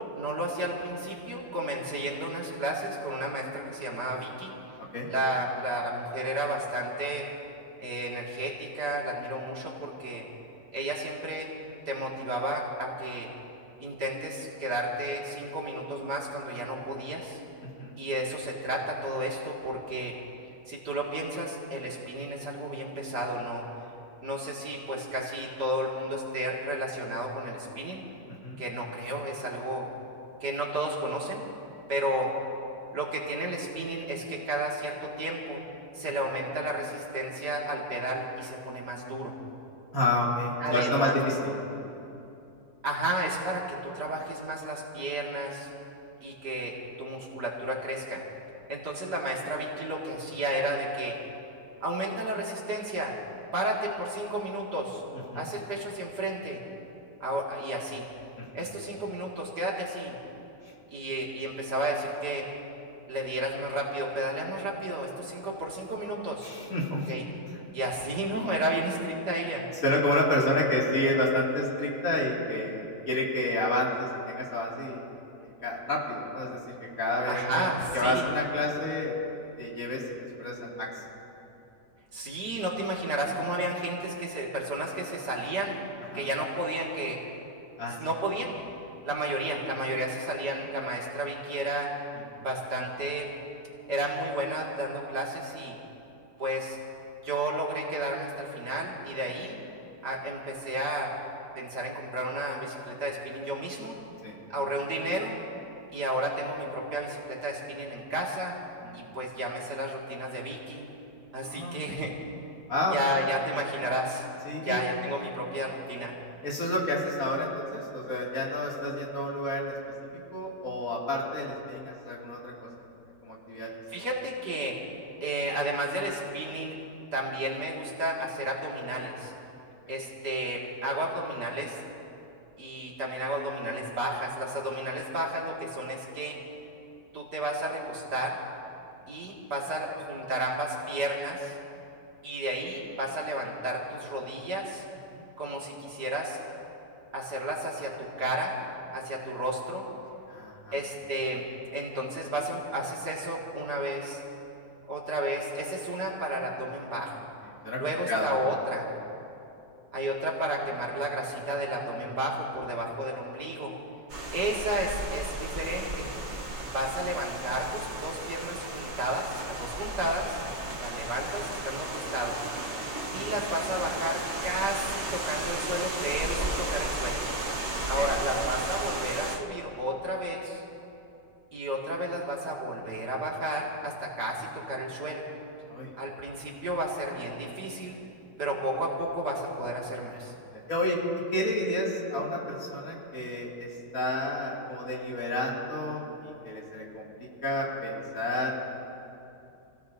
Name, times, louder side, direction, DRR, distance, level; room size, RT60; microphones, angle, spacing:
voice 1, 0.1-4.5 5.1-7.2 7.8-10.3 10.7-11.5 11.9-13.3 13.8-17.4 18.0-20.1 20.7-23.6 24.2-28.0 28.6-29.9 30.4-31.4 31.9-32.3 32.9-35.6 35.9-39.3 40.6-41.2 42.8-45.7 46.2-48.2 48.7-51.1 51.8-53.1 53.5-55.0 55.3-56.6 57.2-58.0 58.5-60.2 60.9-62.5 63.1-66.5 67.1-67.2 67.7-69.7 77.3-78.3 82.1-85.8 86.1-87.2 88.0-88.6 89.0-91.9 92.4-93.3 93.9-95.8 96.4-96.8 97.2-99.6 100.0-101.1 101.6-104.0 104.5-105.4 105.9-108.5 108.9-110.8 111.3-112.1 112.9-114.3 114.6-116.1 123.9-124.8 125.2-126.8 127.1-129.3 129.9-131.8 132.6-136.4 137.1-138.4 139.1-141.6 142.2-144.8 145.4-146.4 147.1-148.5 148.9-149.9 150.7-151.4 151.7-154.2 154.9-157.1 157.8-158.9 159.9-163.7 164.3-166.1 166.7-170.4 170.8-172.4 173.1-177.2 177.9-180.6 181.5-185.2 186.0-188.0 188.4-190.3, right 1 dB, 70° right, -3 dB, 2.8 m, -32 dB
voice 2, 17.6-18.0 28.4-28.6 39.9-41.5 55.3-55.5 58.4-58.7 66.4-67.1 69.8-76.6 77.0-77.6 77.9-79.2 79.6-80.0 80.4-80.9 86.1-86.3 87.8-88.0 104.2-104.3 108.8-109.1 111.4-111.8 112.7-113.0 114.4-114.8 116.4-119.8 120.3-122.7 123.2-123.7 145.1-145.2 150.3-150.8 157.6-158.3 170.6-170.7 178.0-178.1 185.7-185.9 190.5-191.0 191.3-198.5, left 1 dB, 50° left, -4 dB, 3.0 m, -30 dB
sound 1, 164.1-179.4, right 2 dB, 40° right, 1.4 m, -34 dB
29.5 x 16.5 x 2.7 m, 2.8 s
omnidirectional pair, 1.9 m